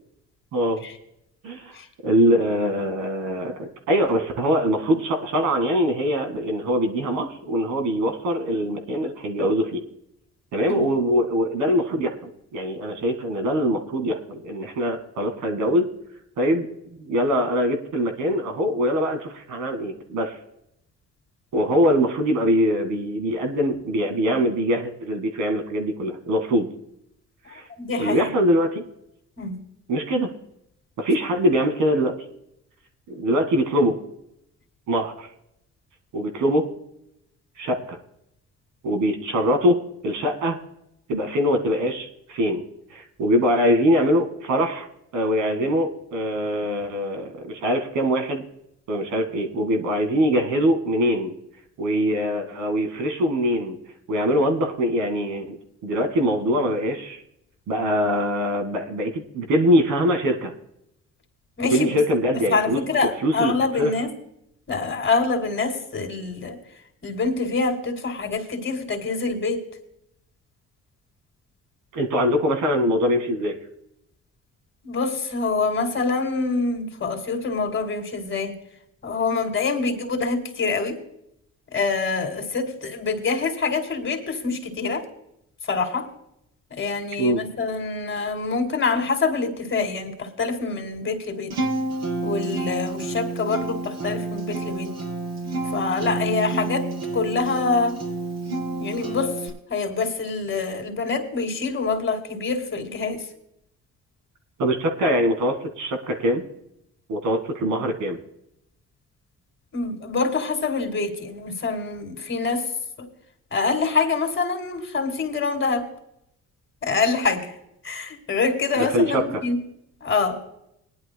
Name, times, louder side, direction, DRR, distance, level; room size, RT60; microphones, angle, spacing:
voice 1, 0.5-0.8 1.4-1.8 2.0-9.8 10.5-12.1 12.5-15.8 16.4-16.7 17.0-20.3 21.5-26.7 27.5-27.6 28.0-28.8 29.9-30.3 31.0-32.1 33.1-34.0 34.9-35.3 36.1-36.6 37.6-38.0 38.8-39.8 40.0-40.6 41.1-42.6 42.9-44.9 45.1-48.4 48.9-51.3 51.8-53.8 54.1-55.5 55.8-57.2 57.7-60.5 61.7-62.8 63.2-63.9 71.9-73.6 87.2-87.4 104.6-106.4 107.1-108.2 118.8-119.2, equal, 85° right, 6 dB, 2.0 m, -23 dB
voice 2, 27.5-28.3 29.4-29.5 61.6-61.9 62.5-64.1 64.7-66.6 67.0-69.6 74.8-78.5 79.0-81.0 81.7-85.0 85.7-86.1 86.7-91.5 92.2-94.9 95.7-96.9 97.1-98.0 98.8-99.3 99.7-103.2 109.7-112.7 113.0-113.1 113.5-115.9 116.8-117.5 117.8-119.6 120.0-120.4, left 4 dB, 40° left, 4 dB, 2.3 m, -25 dB
Acoustic guitar, 91.5-99.5, right 2 dB, 60° right, 4.9 m, -29 dB
20.0 x 10.5 x 2.3 m, 0.78 s
cardioid pair, 90°, 30 cm